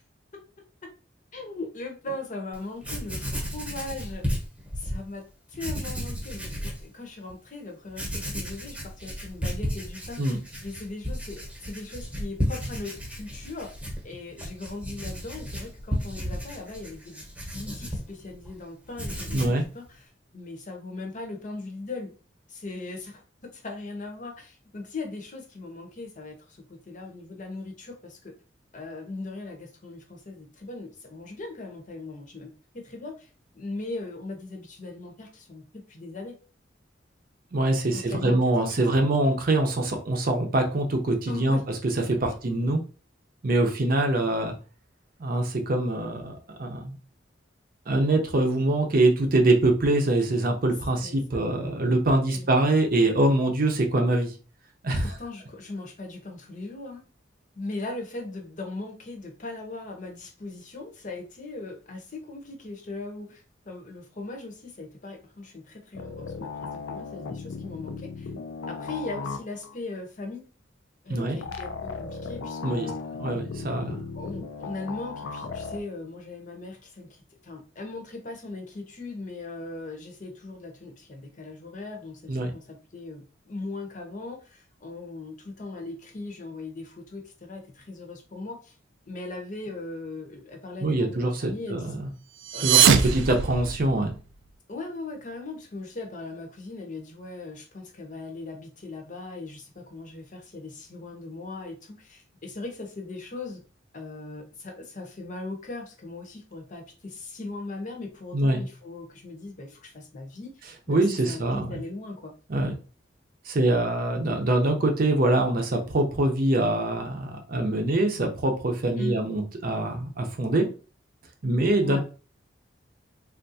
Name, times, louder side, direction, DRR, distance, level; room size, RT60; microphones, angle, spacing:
voice 1, 1.3-4.2 4.8-5.2 5.5-13.7 14.0-17.2 17.5-20.1 20.3-22.1 22.5-28.3 28.7-36.4 37.9-38.4 39.0-39.2 41.3-41.6 51.0-51.2 52.3-52.5 55.0-57.0 57.6-68.3 68.7-70.5 71.0-73.0 74.1-88.7 89.0-91.9 92.5-92.7 93.1-93.2 94.7-103.6 103.9-110.5 110.9-112.3 119.0-119.2 121.8-122.0, left 2 dB, 45° left, 2 dB, 0.8 m, -39 dB
Writing, 2.5-2.6 2.8-5.0 5.5-6.8 7.3-7.4 7.9-18.5 18.8-19.7, equal, 5° right, 1.0 m, -33 dB
voice 2, 19.3-19.6 37.5-41.6 42.1-42.8 43.4-44.5 45.2-47.0 47.9-54.3 54.8-55.1 71.1-71.4 72.6-72.9 73.2-74.0 82.3-82.5 90.8-92.1 92.6-94.1 108.3-108.6 110.9-111.8 112.5-112.7 113.5-120.7 121.4-122.0, right 2 dB, 50° right, 4 dB, 0.6 m, -24 dB
sound 1, 65.9-69.7 71.4-75.8, left 4 dB, 80° left, 0.4 m, -36 dB
Sword Thud, 92.4-94.3, right 8 dB, 85° right, 0.3 m, -22 dB
3.4 x 2.5 x 2.7 m, 0.35 s
head